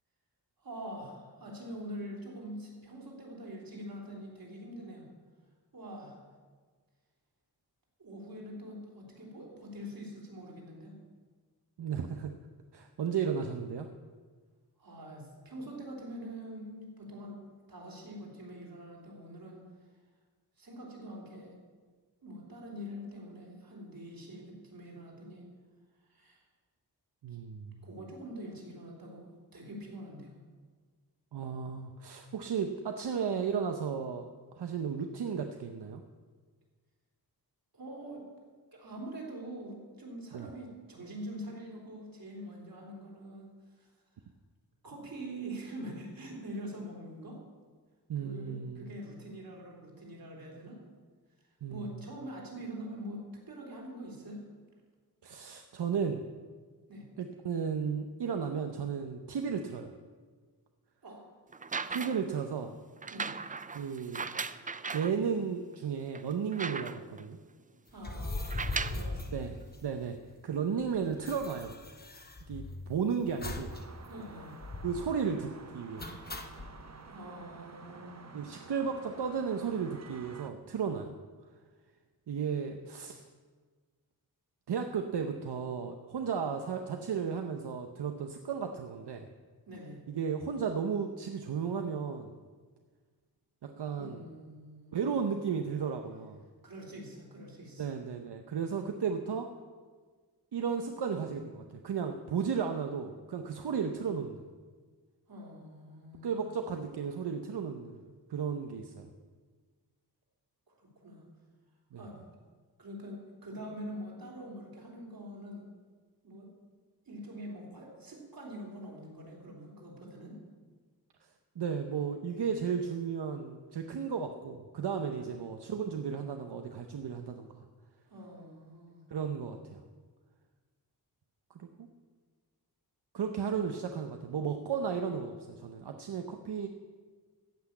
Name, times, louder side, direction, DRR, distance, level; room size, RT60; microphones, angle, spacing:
voice 1, 0.6-5.1 5.7-6.2 8.0-11.0 14.8-17.4 17.7-19.6 20.6-21.6 22.2-25.5 26.0-26.4 27.8-30.3 37.7-38.2 38.7-43.5 43.8-43.9 44.1-44.2 44.8-47.4 48.2-50.8 51.7-54.4 56.9-57.1 61.0-61.3 63.1-63.4 67.9-69.3 74.1-74.6 77.1-78.3 89.7-90.0 94.0-95.4 96.6-97.9 105.3-106.5 110.7-111.2 111.9-112.2 112.8-115.7 116.2-116.5 117.1-120.4 125.1-125.2 128.1-129.0, equal, 60° right, -1 dB, 3.5 m, -44 dB
voice 2, 11.8-12.3 12.7-13.9 27.2-27.8 31.3-34.3 34.5-36.0 40.3-40.5 48.1-48.9 51.6-51.9 55.2-56.2 57.2-59.9 61.9-62.7 63.7-64.3 64.9-67.4 69.3-69.5 69.8-70.2 70.4-71.8 72.5-73.8 74.8-76.1 78.3-81.1 82.3-83.3 84.7-89.3 90.1-92.3 93.6-94.2 94.9-96.4 97.8-99.5 100.5-104.4 106.2-109.1 111.9-112.0 121.6-127.6 129.1-129.8 131.5-131.9 133.1-136.7, right 6 dB, 90° right, 5 dB, 0.8 m, -34 dB
sound 1, 61.5-62.3 63.0-65.2 65.7-65.8 66.1-67.2 68.4-69.1 70.0-70.1, right 4 dB, 20° right, 0.3 m, -37 dB
sound 2, 68.0-70.2 70.5-70.6 70.8-72.9 73.4-73.8 74.1-74.2 74.6-75.1 76.0-76.7, left 2 dB, 25° left, 1.0 m, -39 dB
sound 3, 73.7-80.5, right 4 dB, 40° right, 0.9 m, -51 dB
14.5 x 5.9 x 8.8 m, 1.5 s
wide cardioid pair, 115°, 39 cm